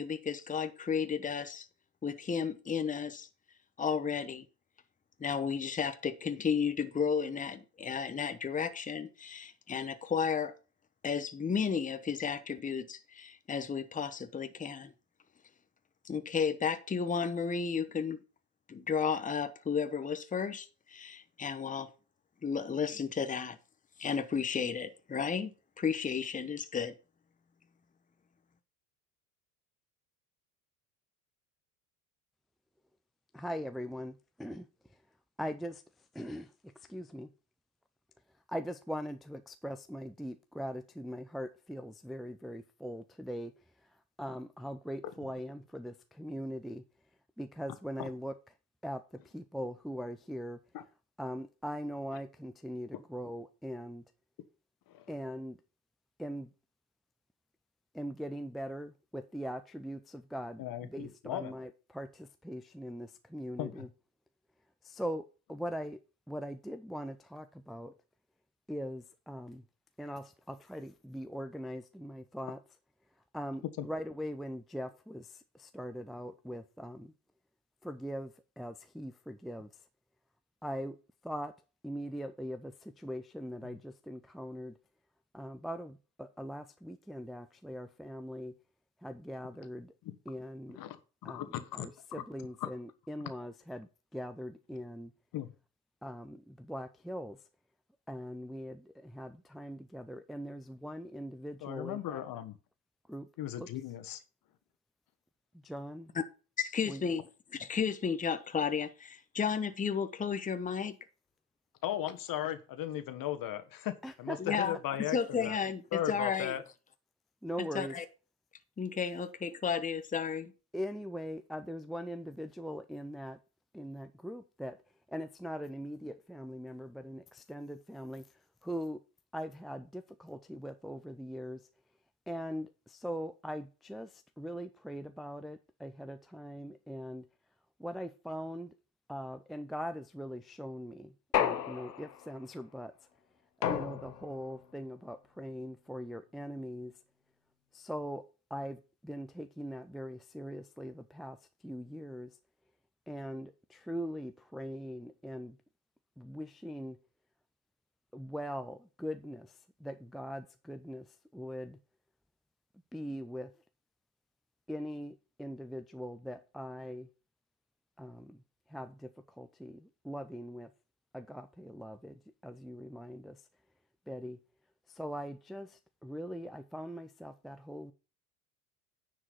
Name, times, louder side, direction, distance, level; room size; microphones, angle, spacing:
voice 1, 0.0-1.7 2.0-3.3 3.8-4.4 5.2-10.5 11.0-14.9 16.0-18.2 18.7-21.9 22.4-23.6 24.0-25.5 25.8-26.9 106.1-106.2 106.6-107.2 107.5-111.0 114.4-116.5 117.7-118.0 118.8-120.5, left 6 dB, 15° left, 1.0 m, -33 dB
voice 2, 33.3-35.0 35.4-35.8 36.1-37.3 38.5-43.5 43.8-46.8 47.4-48.4 48.8-50.6 51.2-54.0 55.1-55.6 56.2-56.5 57.9-63.9 64.8-66.0 66.3-67.9 68.7-69.6 70.0-72.6 73.3-77.1 77.8-79.7 80.6-81.0 81.2-81.5 81.8-84.8 85.3-88.6 89.0-89.9 90.3-90.8 91.2-95.1 96.0-97.4 98.1-102.2 103.1-103.3 103.6-103.7 105.5-106.1 106.8-107.2 114.0-114.6 117.4-117.9 120.7-123.4 123.7-124.8 125.1-129.0 129.3-131.7 132.3-137.3 137.8-138.7 139.1-142.9 143.6-147.0 147.7-152.4 153.1-155.6 156.2-157.0 158.1-161.8 162.9-163.5 164.7-167.1 168.0-168.4 168.7-170.7 171.1-173.4 174.1-174.4 174.9-177.9, equal, ahead, 0.5 m, -41 dB
voice 3, 60.6-61.5 63.6-63.7 73.8-73.9 90.8-91.0 91.2-92.2 92.6-92.7 95.3-95.5 101.6-102.6 103.4-104.2 111.8-113.9 114.2-115.6 115.9-116.6, left 12 dB, 45° left, 1.6 m, -36 dB
sound 1, 141.3-142.3 143.6-144.4, left 10 dB, 85° left, 0.8 m, -32 dB
9.8 x 4.8 x 5.8 m
hypercardioid pair, 70°, 47 cm